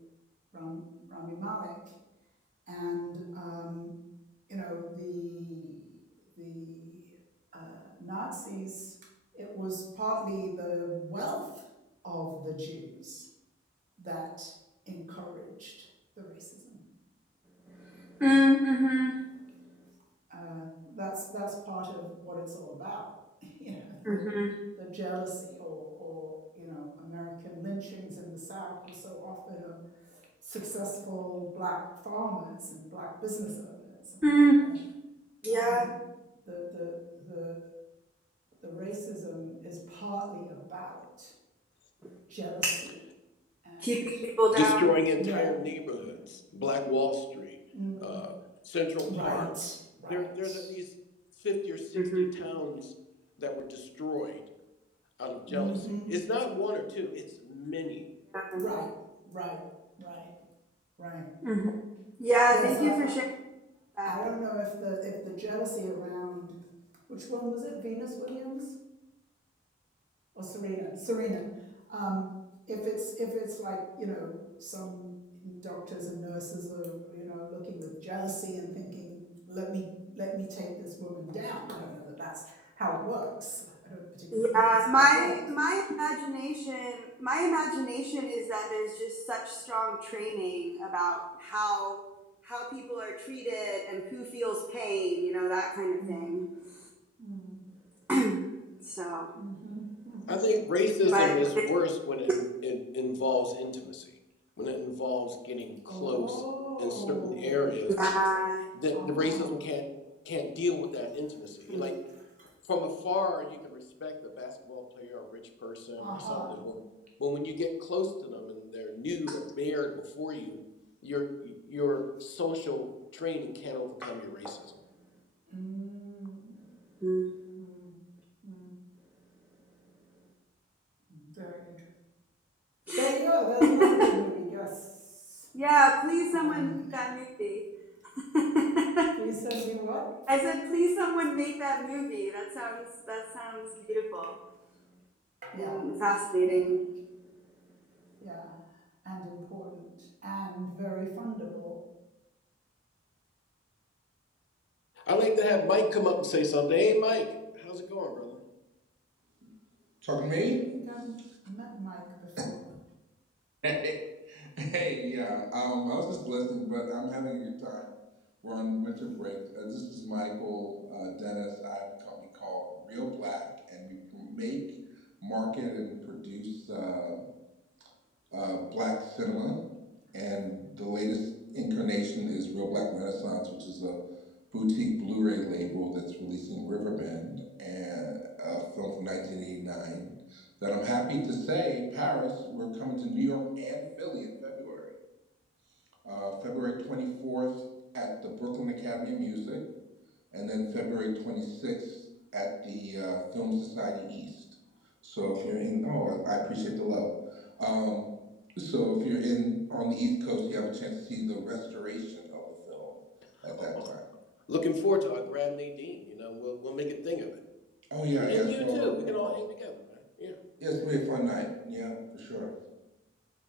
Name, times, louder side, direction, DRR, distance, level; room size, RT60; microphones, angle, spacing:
voice 1, 0.5-2.0 2.7-3.9 4.5-6.0 6.4-7.2 7.5-9.0 9.3-11.7 12.0-13.3 14.0-14.5 14.9-15.9 16.2-16.8 20.3-23.1 23.4-24.3 24.8-29.8 30.0-34.8 35.5-35.9 36.5-37.6 38.6-41.3 42.3-42.6 43.6-44.2 45.2-45.5 46.0-46.2 47.7-48.2 49.1-50.7 55.5-56.1 58.5-58.9 59.2-59.6 60.0-60.3 61.0-61.3 62.5-63.1 64.0-66.6 67.1-68.8 70.3-72.3 72.7-75.1 75.4-79.2 79.5-84.6 84.9-85.3 96.0-96.5 97.2-97.6 99.3-100.5 101.0-101.1 105.9-107.7 108.9-109.5 111.2-111.3 112.4-112.5 116.0-116.5 125.5-126.6 127.6-128.0 128.4-128.7 131.1-131.9 133.0-135.5 136.3-137.1 139.2-140.1 145.4-145.9 146.4-146.7 148.2-151.8 160.5-162.6, right 1 dB, 45° right, -2 dB, 1.1 m, -37 dB
voice 2, 17.7-19.2 24.0-24.5 34.2-34.8 35.4-35.9 42.0-42.2 42.6-42.7 43.8-44.9 52.0-52.3 58.3-58.6 61.4-61.7 62.2-63.1 64.0-64.1 84.3-92.0 92.4-96.4 98.1-98.5 98.8-99.3 101.1-101.3 108.0-108.6 111.7-111.8 127.0-127.3 132.9-133.0 133.8-133.9 135.5-137.6 138.3-139.1 140.3-144.3 145.6-146.8, right 1 dB, 10° right, -1 dB, 0.3 m, -28 dB
voice 3, 44.5-47.6 48.0-48.3 48.7-49.5 50.1-50.9 51.4-52.9 53.4-54.4 55.2-55.7 56.1-58.0 100.3-104.1 104.6-106.3 106.8-107.9 108.7-109.8 110.2-111.9 112.7-116.7 117.2-120.6 121.0-124.6 155.1-157.3 157.6-158.4 213.8-213.9 214.5-217.3 218.1-220.3, left 3 dB, 70° left, 6 dB, 0.5 m, -31 dB
voice 4, 160.0-160.6 163.6-164.0 164.3-167.9 168.4-174.6 175.2-177.3 178.3-179.6 180.1-184.0 184.5-194.9 196.0-197.5 197.9-199.6 200.3-202.0 202.3-204.4 205.0-208.0 208.6-213.0 213.4-214.1 217.9-219.4 220.6-222.5, equal, 85° right, 2 dB, 0.9 m, -33 dB
4.6 x 2.6 x 4.1 m, 0.96 s
head